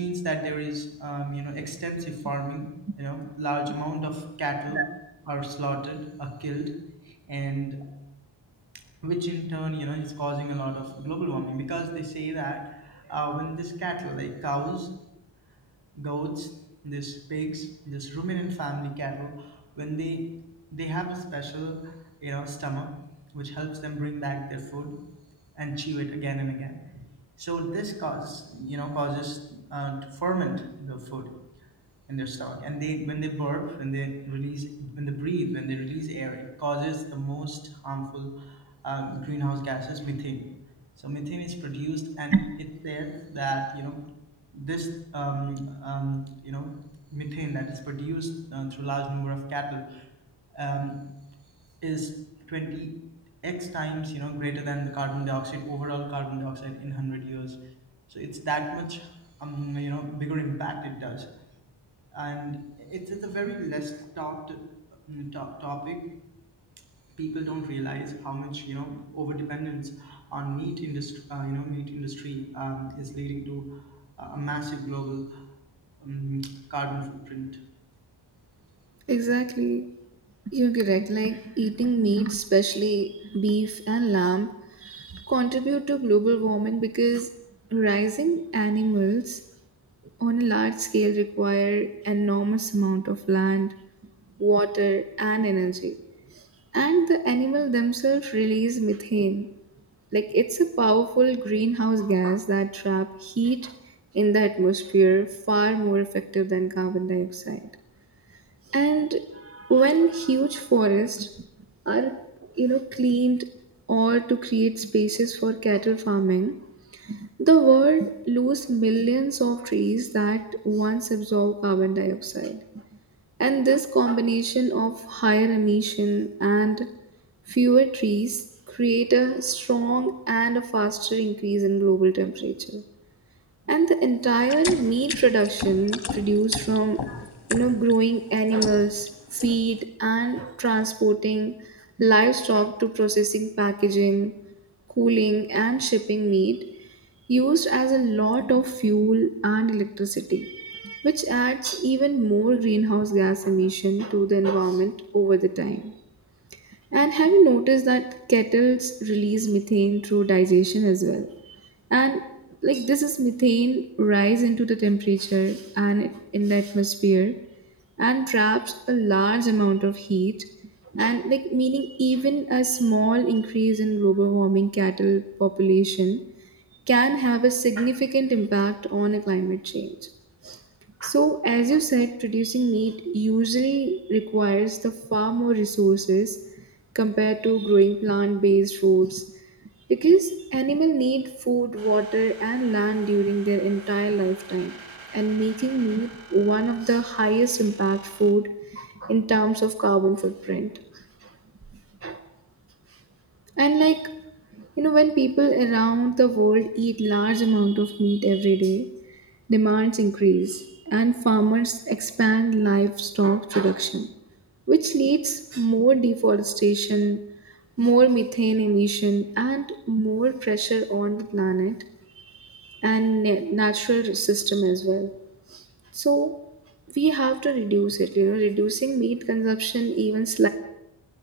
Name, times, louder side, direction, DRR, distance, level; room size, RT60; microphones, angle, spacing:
voice 1, 0.0-2.7 3.0-4.8 5.3-6.7 7.0-7.8 9.0-14.9 15.9-16.5 16.8-20.2 20.7-22.0 22.2-22.9 23.3-25.0 25.5-27.0 27.4-31.3 32.1-38.6 38.8-40.5 41.0-42.5 42.8-44.0 44.5-46.7 47.1-50.1 50.5-51.0 51.8-52.1 52.5-52.9 53.4-57.6 58.1-59.1 59.4-61.3 62.1-64.6 65.1-66.0 67.2-73.6 74.2-75.4 76.0-77.6, right 2 dB, 55° right, 7 dB, 4.2 m, -32 dB
voice 2, 79.1-79.9 80.5-87.3 87.7-89.4 90.2-93.7 94.4-96.0 96.3-96.5 96.7-99.5 100.1-103.7 104.1-107.6 108.7-111.3 111.9-112.2 112.6-113.5 113.9-116.5 116.9-122.6 123.4-126.9 127.5-132.8 133.7-137.0 137.5-144.3 145.0-147.0 147.3-155.9 156.5-161.6 161.9-162.2 162.6-167.3 168.0-170.3 170.9-176.2 176.9-180.1 180.4-180.6 181.0-186.4 186.9-189.2 189.9-194.7 195.1-201.3 202.0-202.2 202.9-203.0 203.6-204.1 204.6-209.2 209.5-214.1 214.7-217.2 217.4-221.7 222.2-225.1 225.5-225.7 225.9-226.3 226.9-230.5, right 4 dB, 30° right, 12 dB, 0.8 m, -22 dB
sound 1, 134.4-138.0 138.4-139.1 139.4-139.8, left 5 dB, 55° left, 2.2 m, -31 dB
sound 2, 191.8-198.3, right 4 dB, 80° right, 2.7 m, -45 dB
21.0 x 17.5 x 9.5 m, 0.84 s
wide cardioid pair, 130°, 46 cm